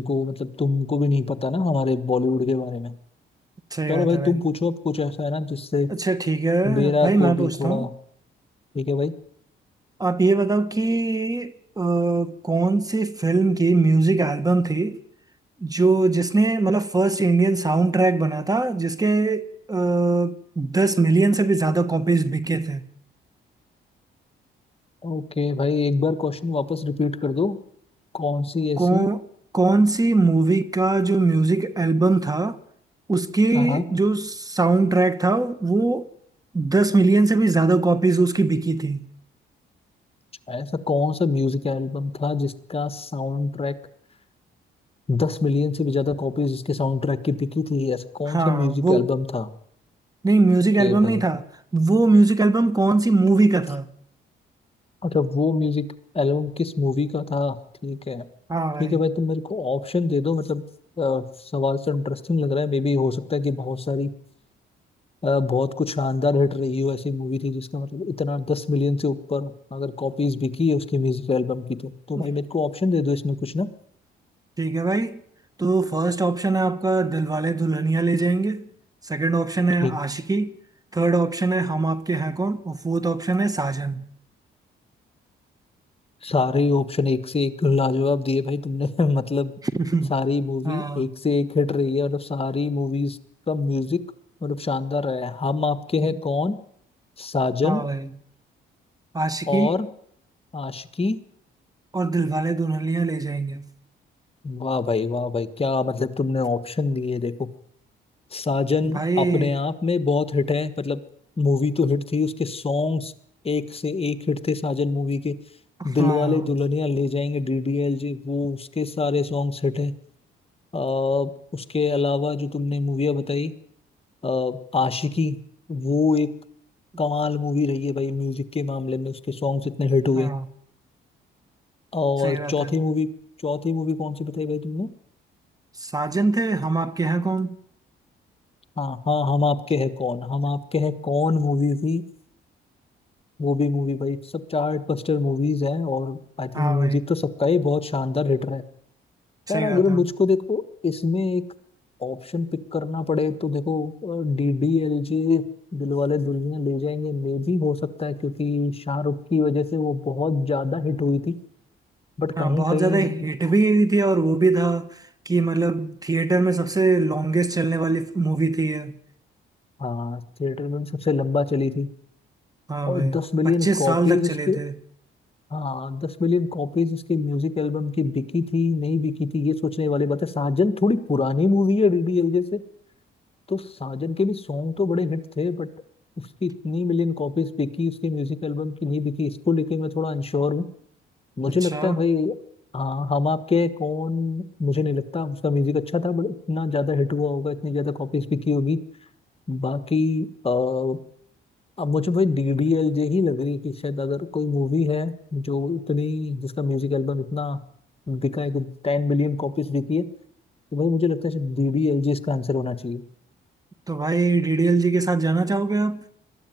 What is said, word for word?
को मतलब तुमको भी नहीं पता ना हमारे बॉलीवुड के बारे में। सही चलो बात भाई, है भाई। तुम पूछो अब कुछ ऐसा है ना जिससे अच्छा ठीक है मेरा भाई, को मैं भी पूछता थोड़ा। हूँ। ठीक है भाई। आप ये बताओ कि अ, कौन सी फिल्म की म्यूजिक एल्बम थी जो जिसने मतलब फर्स्ट इंडियन साउंड ट्रैक बना था, जिसके दस मिलियन से भी ज्यादा कॉपीज बिके थे। ओके भाई, एक बार क्वेश्चन वापस रिपीट कर दो। कौन सी ऐसी। कौन कौन सी मूवी का जो म्यूजिक एल्बम था, उसकी हाँ हाँ। जो साउंड ट्रैक था, वो दस मिलियन से भी ज्यादा कॉपीज उसकी बिकी थी। ऐसा कौन सा म्यूजिक एल्बम था जिसका साउंड ट्रैक दस मिलियन से भी ज्यादा कॉपीज जिसके साउंड ट्रैक की बिकी थी? ऐसा कौन सा हाँ म्यूजिक वो, एल्बम था? नहीं म्यूजिक ओके एल्बम नहीं भाई। था। वो म्यूजिक एल्बम कौन सी मूवी का था? अच्छा, वो म्यूजिक एल्बम किस मूवी का था? ठीक है। हाँ ठीक है भाई। भाई, तुम मेरे को ऑप्शन दे दो। मतलब अ, सवाल से इंटरेस्टिंग लग रहा है। मे बी हो सकता है कि बहुत सारी अ, बहुत कुछ शानदार हिट रही हो, ऐसी मूवी थी जिसका मतलब इतना दस मिलियन से ऊपर अगर कॉपीज बिकी है उसकी म्यूजिक एल्बम की, तो तो भाई मेरे को ऑप्शन दे दो इसमें कुछ ना। ठीक है भाई, तो फर्स्ट ऑप्शन है आपका दिलवाले दुल्हनिया ले जाएंगे। सेकंड ऑप्शन है ठीक। आशिकी। थर्ड ऑप्शन है हम आपके हैं कौन, और फोर्थ ऑप्शन है साजन। सारे ऑप्शन एक से एक लाजवाब दिए भाई तुमने मतलब सारी मूवी एक हाँ से एक हिट रही है। मतलब सारी मूवीज का म्यूजिक मतलब शानदार रहा है। हम आपके हैं कौन, हाँ साजन भाई, आशिकी और आशिकी। और दिलवाले दुल्हनिया ले जाएंगे। वाह भाई वाह भाई, क्या मतलब तुमने ऑप्शन दिए देखो। साजन अपने भाई आप में बहुत हिट है। मतलब मूवी तो हिट थी, उसके सॉन्ग्स एक से एक हिट थे साजन मूवी के। दिलवाले हाँ दुल्हनिया ले जाएंगे डी डी एल जे, वो उसके सारे सॉन्ग्स हिट हैं। अ, उसके अलावा जो तुमने मूवियाँ बताई, अ, आशिकी, वो एक कमाल मूवी रही है भाई म्यूजिक के मामले में, उसके सॉन्ग्स इतने हिट हुए। हाँ, सही और बात है। चौथी मूवी, चौथी मूवी कौन सी बताई भाई तुमने? साजन थे हम आपके हैं कौन। हाँ हाँ, हम आपके हैं कौन। हम आपके हैं कौन मूवी भी, वो भी मूवी भाई सब चार्ट बस्टर मूवीज हैं। और आई थिंक हाँ भाई, म्यूजिक तो सबका ही बहुत शानदार हिट रहा है। यार सही अगर बात है। मुझको देखो इसमें एक ऑप्शन पिक करना पड़े तो देखो, D D L J, Dilwale Dulhania ले जाएंगे, मे भी हो सकता है क्योंकि शाहरुख की वजह से वो बहुत ज़्यादा हिट हुई थी। बट हाँ कहीं बहुत ज़्यादा कहीं हिट भी हुई थी, और वो भी था कि मतलब थिएटर में सबसे लॉन्गेस्ट चलने वाली मूवी थी ये। हाँ, थिएटर में भी सबसे लंबा चली थी। हाँ और भाई, दस मिलियन पच्चीस साल तक कॉपीज चले इसके। थे। हाँ, दस मिलियन कॉपीज इसके म्यूजिक एल्बम की बिकी थी नहीं बिकी थी, ये सोचने वाली बात है। साजन थोड़ी पुरानी मूवी है डी डी एल जे से, तो साजन के भी सॉन्ग तो बड़े हिट थे, बट उसकी इतनी मिलियन कॉपीज बिकी उसके म्यूजिक एल्बम की नहीं बिकी, इसको लेके मैं थोड़ा अनश्योर हूँ। मुझे अच्छा। लगता है भाई, हाँ, हम आपके कौन, मुझे नहीं लगता उसका म्यूजिक अच्छा था बट इतना ज़्यादा हिट हुआ होगा, इतनी ज़्यादा कॉपीज बिकी होगी। बाकी अब मुझे भाई डी डी एल जे ही लग रही है कि शायद अगर कोई मूवी है जो इतनी, जिसका म्यूजिक एल्बम इतना बिका है कि टेन मिलियन कॉपीज बिकी है, तो भाई मुझे लगता है शायद डी डी एल जे इसका आंसर होना चाहिए। तो भाई डी डी एल जी के साथ जाना चाहोगे आप?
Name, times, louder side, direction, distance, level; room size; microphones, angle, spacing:
voice 1, 0.0-2.9 3.9-5.9 6.6-7.9 8.7-9.1 25.0-27.6 28.1-29.1 33.5-33.8 40.5-43.7 45.1-49.5 50.8-51.2 55.0-55.9 56.1-57.6 57.8-58.2 58.8-60.6 61.0-64.1 65.2-73.7 79.8-79.9 86.2-89.5 90.1-93.2 93.5-94.0 94.4-96.5 97.2-97.8 99.5-99.9 100.5-101.2 104.4-107.5 108.3-111.0 111.4-113.1 113.4-115.4 115.8-119.9 120.7-123.5 124.2-125.4 125.7-126.3 127.0-130.3 131.9-133.1 133.4-134.9 138.8-142.0 143.4-148.6 149.5-151.4 152.0-155.4 155.7-161.3 162.2-163.2 169.8-171.9 172.9-174.6 175.5-182.6 183.5-185.7 186.4-190.7 191.4-192.3 192.7-198.8 199.5-201.0 201.8-207.6 208.1-210.1 210.7-213.0, left 4 dB, 30° left, 1.5 m, -24 dB
voice 2, 3.7-4.4 5.9-7.9 10.0-15.0 15.6-22.8 28.8-29.3 29.5-32.6 33.1-36.1 36.5-39.1 48.3-49.1 50.2-51.4 51.7-53.9 58.5-59.0 72.1-72.3 74.6-75.2 75.6-78.7 79.0-80.6 80.9-84.0 89.7-90.1 90.6-91.1 96.0-96.2 97.6-98.1 99.1-99.8 101.9-103.6 108.8-109.5 115.8-116.5 130.2-130.4 132.2-132.8 135.8-137.6 146.5-147.0 149.5-150.0 162.4-169.0 172.7-173.2 173.4-174.7 191.5-192.0 213.9-216.0, right 3 dB, 20° right, 1.4 m, -21 dB
21.5 x 14.0 x 9.3 m
cardioid pair, 90°, 20 cm